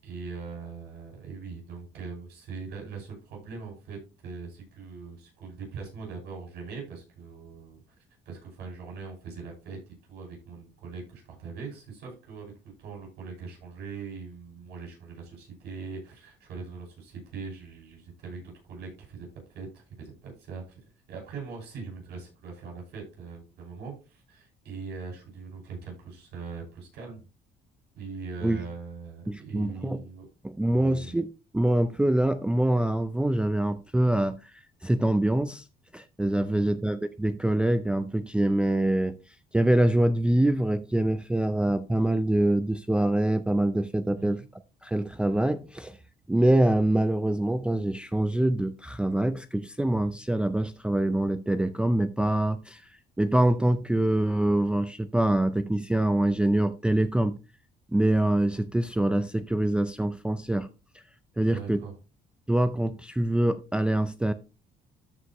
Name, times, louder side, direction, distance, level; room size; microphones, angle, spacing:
voice 1, 0.0-7.8 8.3-9.8 10.1-12.5 12.8-18.4 18.7-20.8 21.1-27.3 27.9-30.3 30.7-31.2 36.4-36.7 44.2-44.4 61.4-61.9, right 5 dB, 75° right, 5.9 m, -41 dB
voice 2, 29.3-30.0 30.4-31.3 31.5-35.6 35.9-44.4 44.8-46.0 46.3-52.8 53.2-57.4 57.9-60.7 61.4-61.8 62.5-64.3, right 1 dB, 5° right, 0.5 m, -25 dB
13.5 x 5.0 x 3.0 m
cardioid pair, 110°, 17 cm